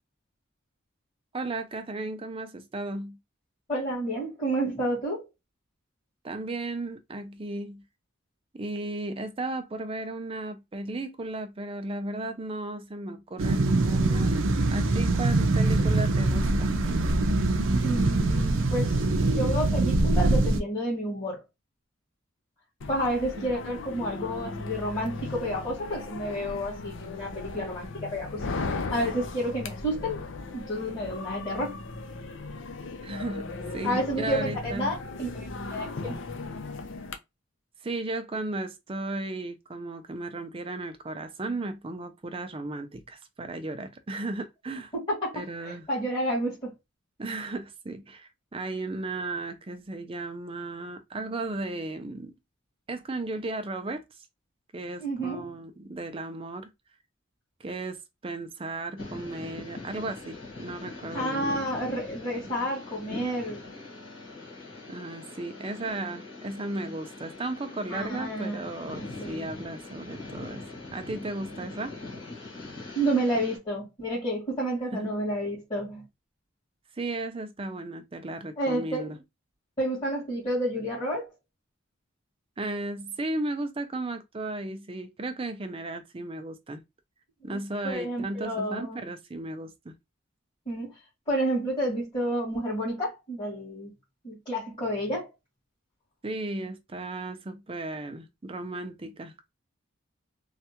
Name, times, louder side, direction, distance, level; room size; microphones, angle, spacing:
voice 1, 1.3-3.2 6.2-7.8 8.5-14.4 14.7-16.8 23.4-23.5 33.0-33.5 33.7-35.0 37.8-44.9 45.3-45.9 47.2-52.3 52.9-54.0 54.7-56.7 57.6-61.6 64.9-71.9 74.9-75.2 77.0-79.2 82.6-86.8 87.4-90.0 96.2-99.5, right 2 dB, 30° right, 0.5 m, -35 dB
voice 2, 3.7-5.2 17.8-19.0 19.3-21.4 22.9-28.4 28.9-30.2 30.5-31.7 33.8-36.2 44.9-46.7 55.0-55.5 61.1-63.7 67.9-68.6 68.9-69.5 72.9-76.0 78.6-79.1 79.8-81.3 87.5-89.0 90.7-90.9 91.3-93.9 94.2-95.3, right 1 dB, 25° left, 1.8 m, -30 dB
sound 1, 13.4-20.6, right 2 dB, 90° right, 0.5 m, -23 dB
sound 2, 22.8-37.2, left 3 dB, 70° left, 0.5 m, -37 dB
sound 3, 59.0-73.6, left 2 dB, 85° left, 1.5 m, -42 dB
3.3 x 2.3 x 2.9 m
head